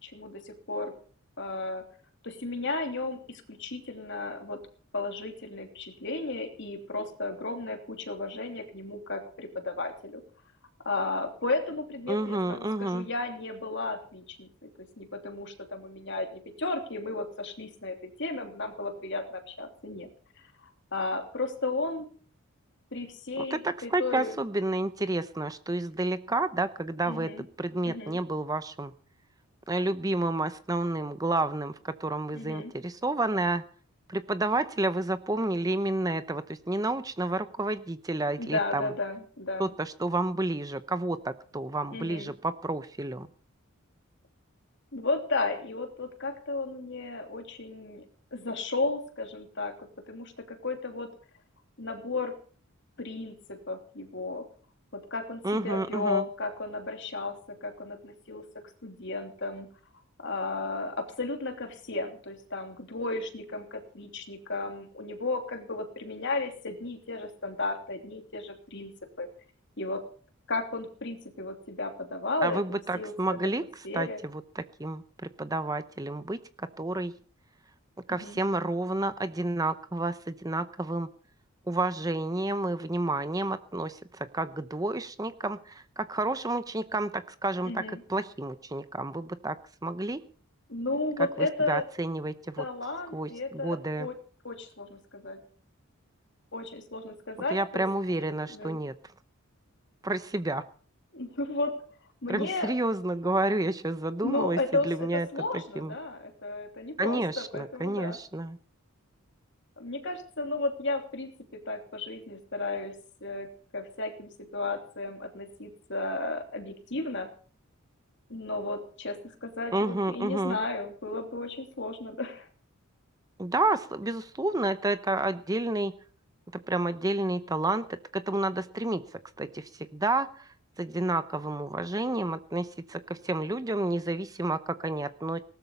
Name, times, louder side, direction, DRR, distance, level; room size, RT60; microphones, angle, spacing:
voice 1, 0.0-0.9 1.4-1.8 2.2-4.6 4.9-10.2 10.8-14.7 15.0-20.1 20.6-22.1 22.9-24.4 27.1-27.4 27.8-28.2 32.3-32.7 38.4-39.7 41.9-42.3 44.9-48.0 48.3-51.1 51.8-52.3 53.0-54.4 54.9-58.4 58.8-59.7 60.2-68.9 69.2-69.3 69.8-70.0 70.5-73.4 73.8-74.2 78.1-78.4 87.6-88.0 90.7-91.8 92.6-94.1 94.4-95.4 96.5-97.8 98.5-98.8 101.1-101.8 102.2-102.7 104.2-108.2 109.8-111.3 111.6-112.9 113.2-113.5 113.7-117.3 118.3-122.5, left 2 dB, 55° left, 5 dB, 2.9 m, -34 dB
voice 2, 12.1-13.1 23.4-28.9 29.7-33.6 34.1-38.9 39.6-43.3 55.4-56.2 72.4-77.1 78.1-81.1 81.7-89.6 89.8-90.2 91.4-92.6 93.1-94.1 97.5-98.9 100.0-100.6 102.3-105.3 105.5-105.9 107.0-108.6 119.7-120.6 123.4-125.9 126.7-135.4, right 2 dB, 15° right, 12 dB, 0.7 m, -30 dB
19.0 x 13.0 x 5.4 m, 0.43 s
head